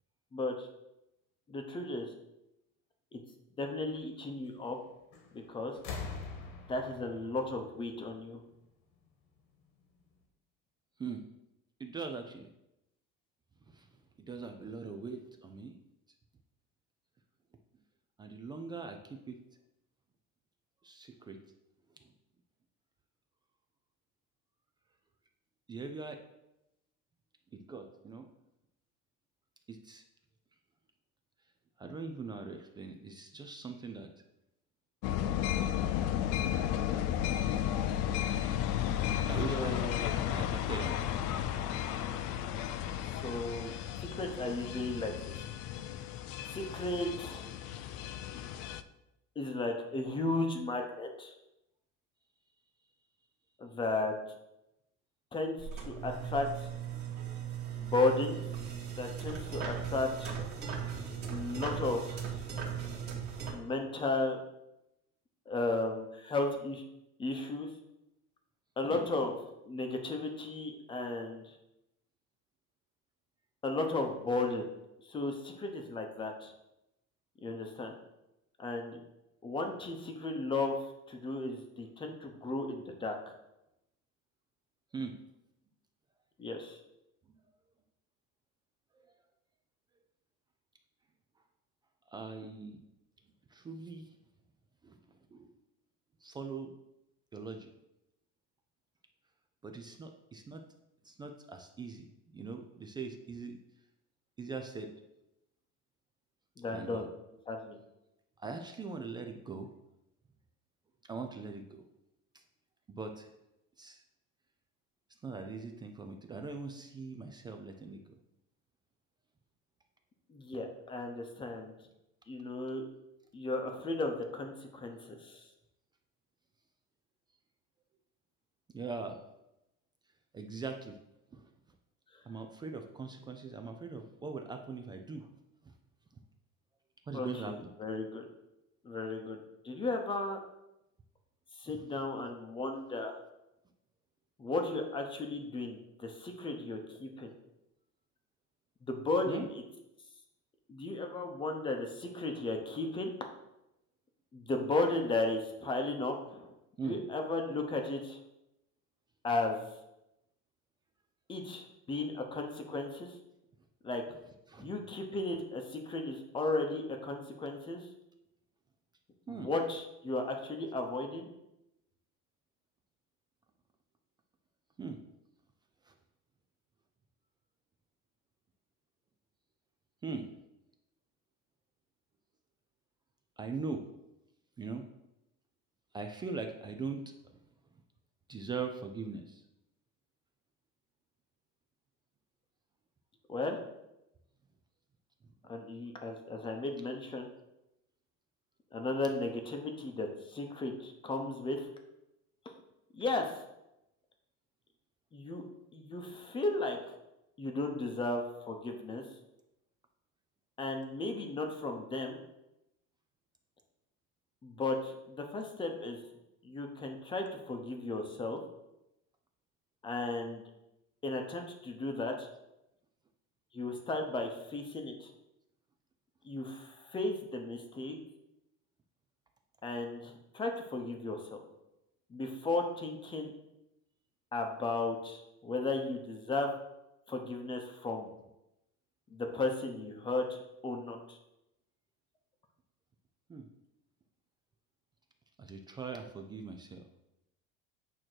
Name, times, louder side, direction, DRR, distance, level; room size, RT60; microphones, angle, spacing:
voice 1, 0.3-0.7 1.5-2.1 3.1-3.2 3.6-4.8 5.3-5.7 6.7-8.4 39.2-40.0 43.2-43.7 44.0-45.3 46.5-47.5 49.4-51.3 53.6-54.1 55.3-56.7 57.7-58.4 59.0-60.4 61.2-62.4 63.5-64.4 65.5-66.8 67.2-67.7 68.8-69.3 69.6-71.5 73.6-74.7 75.0-76.5 77.4-77.9 78.6-79.0 79.4-80.8 81.1-83.2 86.4-86.8 106.6-107.1 107.5-107.8 120.3-121.7 122.3-122.8 123.3-125.5 137.1-138.2 138.8-140.4 141.6-143.2 144.4-147.3 148.8-149.6 150.7-153.1 154.3-156.5 156.8-158.2 159.2-159.6 161.3-163.2 163.8-164.0 164.6-167.9 169.3-171.3 193.3-193.6 195.5-197.3 198.7-201.7 202.4-202.6 202.9-203.4 205.1-205.4 205.7-206.8 207.4-209.0 210.6-212.2 214.4-216.0 216.4-218.4 219.8-220.4 221.0-222.3 223.5-225.1 226.2-228.0 229.6-231.4 232.1-233.3 234.3-236.5 237.1-238.1 239.1-241.2, left 2 dB, 15° left, 4 dB, 0.8 m, -35 dB
sound 1, 5.1-5.4 5.7-8.5 9.6-9.7, left 4 dB, 75° left, 1.6 m, -43 dB
voice 2, 11.8-12.5 13.7-13.9 14.2-15.8 18.2-19.4 20.8-21.4 25.7-26.3 27.5-28.3 29.7-30.0 31.8-34.1 36.7-36.8 39.3-39.8 40.3-41.0 68.9-69.0 84.9-85.1 87.3-87.4 92.1-92.8 93.5-94.1 94.8-95.0 95.3-95.5 96.2-96.7 97.3-97.7 99.6-100.6 101.0-102.1 102.3-103.6 104.4-104.9 106.7-107.1 108.4-109.7 111.0-111.8 112.3-112.4 112.9-113.3 113.8-114.0 115.2-118.0 128.7-129.2 130.3-131.0 131.3-131.5 132.3-135.3 137.1-137.7 149.2-149.5 156.8-157.0 164.5-164.7 169.3-169.5 174.8-175.0 175.9-176.0 180.0-180.3 183.4-183.8 184.6-184.8 185.9-187.4 188.3-189.4 243.3-243.5 245.4-246.8, right 4 dB, 15° right, 5 dB, 0.3 m, -41 dB
sound 2, 35.0-48.8, left 10 dB, 50° left, 0.4 m, -34 dB
sound 3, 55.6-63.5, right 7 dB, 35° right, 1.8 m, -38 dB
8.9 x 3.0 x 6.1 m, 0.89 s
cardioid pair, 165°, 30 cm